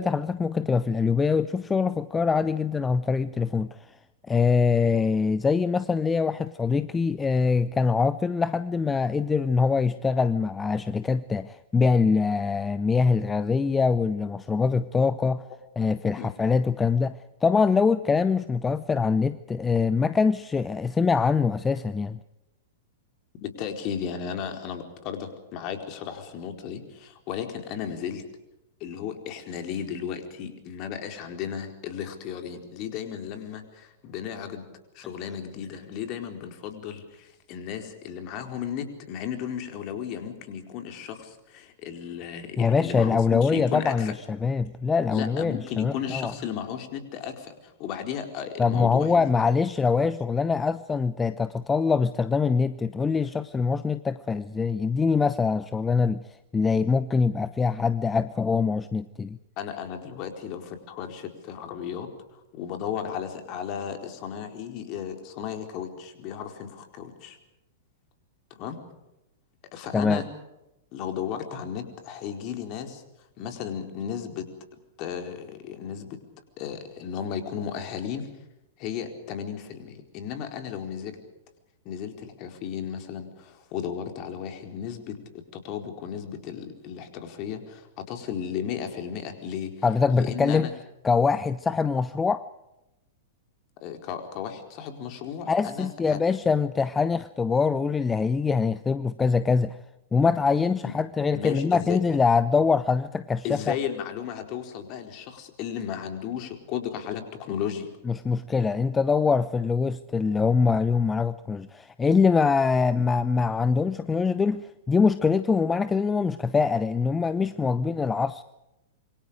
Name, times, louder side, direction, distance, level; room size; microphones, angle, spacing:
voice 1, 0.0-3.8 4.3-15.5 15.8-22.2 42.6-46.3 48.6-59.4 69.9-70.2 89.8-90.7 91.0-92.4 95.5-99.8 100.1-103.7 108.1-118.4, left 5 dB, 15° left, 0.8 m, -24 dB
voice 2, 23.4-28.2 28.8-34.7 34.9-44.1 45.1-49.5 50.0-50.1 59.6-67.4 68.5-68.8 69.7-70.2 70.9-73.0 73.4-74.5 75.0-76.2 76.6-78.3 78.8-81.2 81.8-89.7 90.1-90.7 93.8-96.2 100.8-100.9 101.3-102.0 103.4-107.9, left 8 dB, 40° left, 4.4 m, -34 dB
27.0 x 25.0 x 5.2 m
figure-of-eight pair, 100°, 0 cm